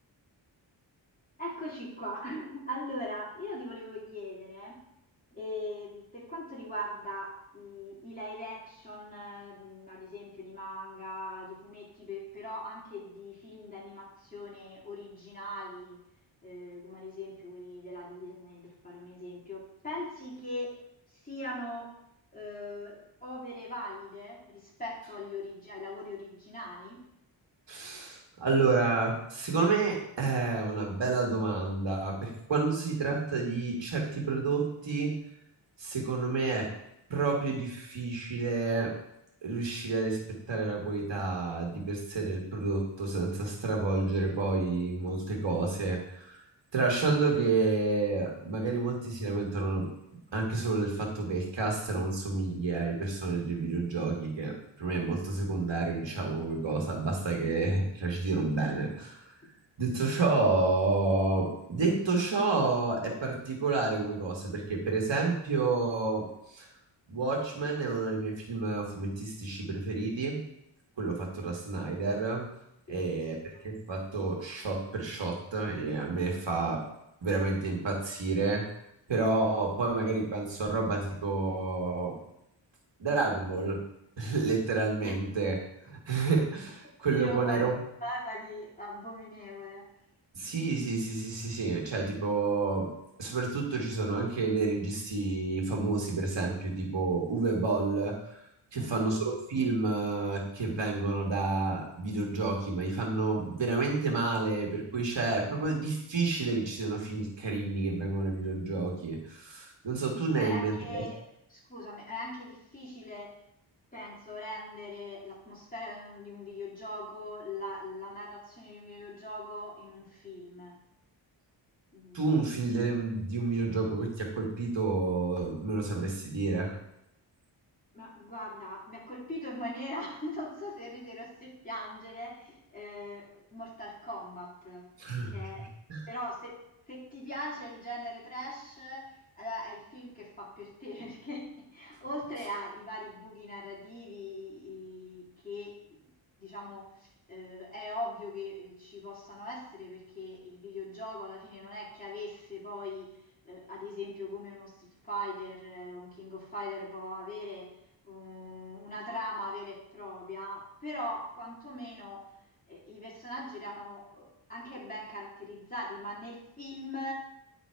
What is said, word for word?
Eccoci qua. Allora, io ti volevo chiedere, ehm, per quanto riguarda i, i live action, ehm, ad esempio di manga, di fumetti, per- però anche di film d'animazione originali, eh, come ad esempio quelli della Disney, per fare un esempio, pensi che siano eh, opere valide rispetto agli origi- ai lavori originali? Allora, secondo me è una bella domanda, perché quando si tratta di certi prodotti, secondo me è proprio difficile riuscire a rispettare la qualità di per sé del prodotto senza stravolgere poi molte cose. Tralasciando che magari molti si lamentano anche solo del fatto che il cast non somigli ai personaggi dei videogiochi, che per me è molto secondario, diciamo come cosa, basta che recitino bene. Detto ciò, detto ciò è particolare come cosa, perché per esempio Watchmen è uno dei miei film fumettistici preferiti, quello fatto da Snyder, e perché è fatto shot per shot e a me fa veramente impazzire, però poi magari penso a roba tipo Dragon Ball, letteralmente, quello Io con Iron. qualcosa di abominevole. Sì, sì, sì, sì, sì, sì, cioè tipo, soprattutto ci sono anche dei registi famosi, per esempio, tipo Uwe Boll, che fanno solo film eh, che vengono da videogiochi, ma li fanno veramente male, per cui c'è è proprio difficile che ci siano film carini che vengono dai videogiochi. Non so, tu ne È hai in mente? anche, scusami, è anche difficile, penso, rendere l'atmosfera di un videogioco, la, la narrazione di un videogioco in un film. Tu un Mm, film de- di un videogioco che ti ha colpito, me lo sapresti dire? Ma guarda, mi ha colpito in maniera, non so se ridere o se piangere, eh, Mortal Kombat, che però se, se ti piace il genere trash, allora è il film che fa per te, perché oltre ai vari buchi narrativi i- che, diciamo, eh, è ovvio che ci possano essere, perché il videogioco alla fine non è che avesse poi, eh, ad esempio come uno Street Fighter, eh, un King of Fighter può avere um, una trama vera e propria, però quantomeno eh, i personaggi erano anche ben caratterizzati, ma nel film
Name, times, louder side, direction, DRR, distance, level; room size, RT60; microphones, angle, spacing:
voice 1, 1.4-4.8 5.3-16.0 16.4-20.8 21.1-21.9 22.3-27.0 72.9-73.2 85.0-85.1 87.1-87.7 88.0-89.8 98.7-99.2 110.4-111.2 111.5-113.3 113.9-120.8 121.9-122.6 127.9-134.9 135.3-135.7 136.1-136.6 136.9-146.1 146.4-157.7 158.0-162.3 162.7-167.1, left 1 dB, 15° left, -5 dB, 2.6 m, -41 dB
voice 2, 27.7-35.1 35.8-36.7 37.1-39.0 39.4-46.4 46.7-49.9 50.3-59.3 59.8-66.7 67.1-70.4 71.0-72.4 72.9-76.8 77.2-78.7 79.1-82.1 83.0-83.8 84.2-85.6 85.8-87.7 90.3-92.9 93.2-98.4 98.7-111.0 122.1-126.8 135.0-136.1, right 3 dB, 65° right, 0 dB, 1.6 m, -30 dB
10.0 x 3.8 x 4.5 m, 0.80 s
wide cardioid pair, 140°, 47 cm